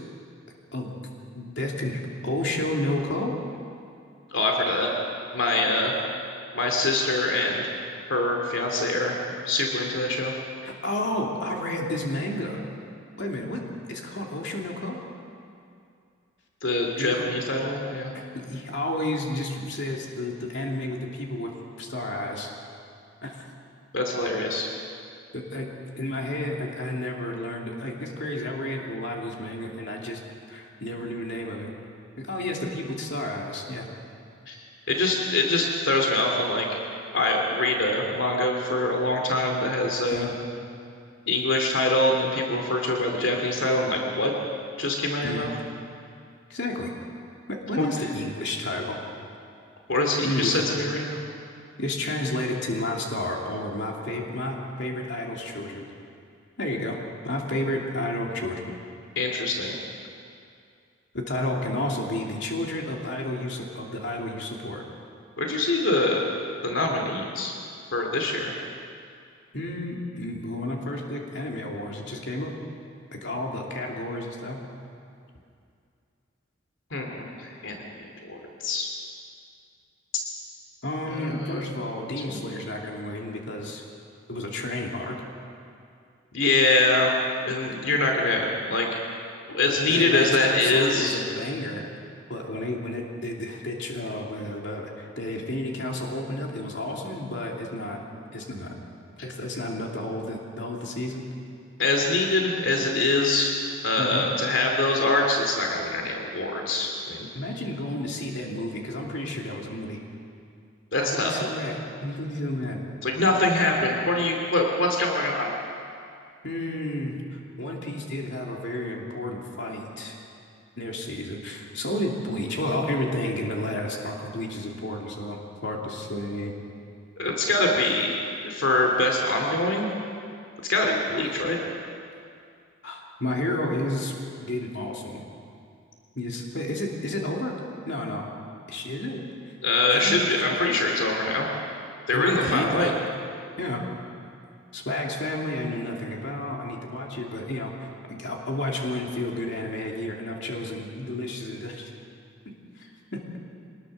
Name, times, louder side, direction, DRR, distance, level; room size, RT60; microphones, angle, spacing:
voice 1, 1.3-3.4 10.6-12.6 13.2-13.6 13.9-15.0 17.0-17.2 18.1-21.5 21.8-22.5 23.2-23.5 25.3-30.2 30.5-31.7 32.2-33.9 40.1-40.4 45.2-45.5 46.5-46.9 47.5-49.0 50.2-50.7 51.8-55.8 56.6-57.0 57.2-58.6 61.1-64.8 69.5-72.5 73.1-74.6 80.8-83.8 84.3-85.2 89.7-91.8 92.3-98.0 98.3-98.7 99.2-101.2 104.0-104.2 107.3-110.0 111.0-112.8 116.4-120.2 120.8-126.5 132.8-135.2 136.1-137.5 137.8-138.2 138.7-139.5 139.9-140.2 140.6-140.7 142.1-143.0 143.6-143.8 144.7-151.9 152.4-152.9 153.1-153.4, left 1 dB, 65° left, -1 dB, 2.9 m, -31 dB
voice 2, 4.3-4.9 5.3-5.9 6.5-7.7 8.1-9.2 9.4-10.3 16.6-18.1 23.9-24.7 34.5-34.6 34.9-36.7 37.1-40.3 41.3-44.3 44.8-45.5 47.8-47.9 49.9-51.2 59.2-59.7 65.4-66.2 66.6-67.5 67.9-68.5 76.9-78.9 81.1-81.7 82.2-82.4 86.3-87.1 87.4-88.9 89.5-91.2 101.8-103.6 103.8-107.3 110.9-111.3 113.0-115.5 127.2-128.1 128.4-129.9 130.6-131.6 139.6-141.5 142.1-142.9, left 2 dB, 85° left, 1 dB, 2.6 m, -24 dB
24.5 x 20.0 x 6.6 m, 2.4 s
head